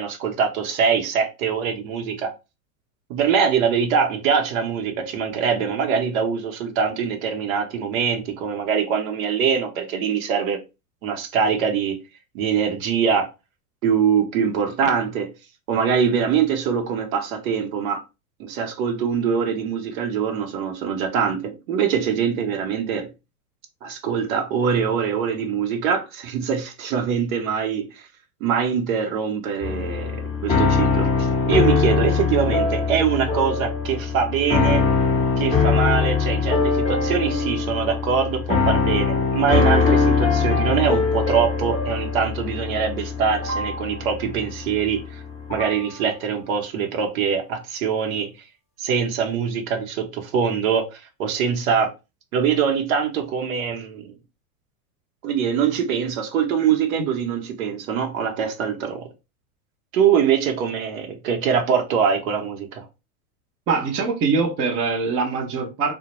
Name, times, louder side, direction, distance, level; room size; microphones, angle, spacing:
voice 1, 0.0-2.3 3.1-10.6 11.0-12.0 12.3-13.3 13.8-15.3 15.7-18.0 18.4-23.1 23.8-28.1 28.4-34.8 35.4-45.2 45.5-48.3 48.8-51.9 52.3-54.1 55.2-59.1 59.9-62.8, right 7 dB, 60° right, 0.8 m, -23 dB
sound 1, 29.6-45.9, left 5 dB, 15° left, 0.6 m, -22 dB
voice 2, 63.7-65.9, right 4 dB, 30° right, 0.5 m, -23 dB
2.2 x 2.1 x 2.9 m
hypercardioid pair, 115°, 46 cm